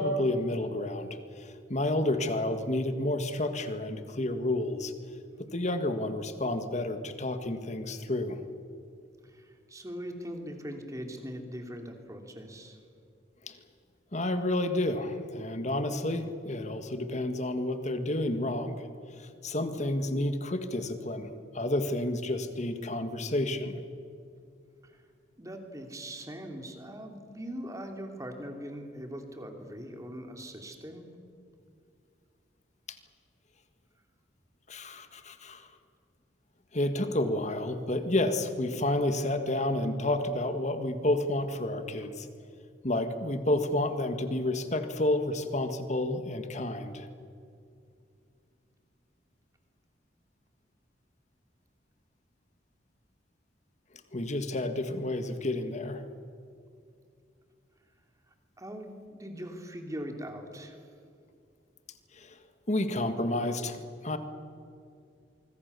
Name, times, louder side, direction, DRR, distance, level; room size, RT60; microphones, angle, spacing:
voice 1, 0.0-4.9 5.4-8.4 13.4-13.6 14.1-18.9 19.1-23.8 32.9-33.0 34.7-35.7 36.7-42.3 42.8-47.1 54.1-56.0 62.1-62.4 62.7-64.2, left 1 dB, 40° left, 8 dB, 1.8 m, -30 dB
voice 2, 9.2-12.8 24.8-25.0 25.4-31.1 42.0-42.1 58.6-60.8, equal, 15° right, 4 dB, 2.9 m, -41 dB
25.0 x 24.5 x 7.0 m, 2.4 s
head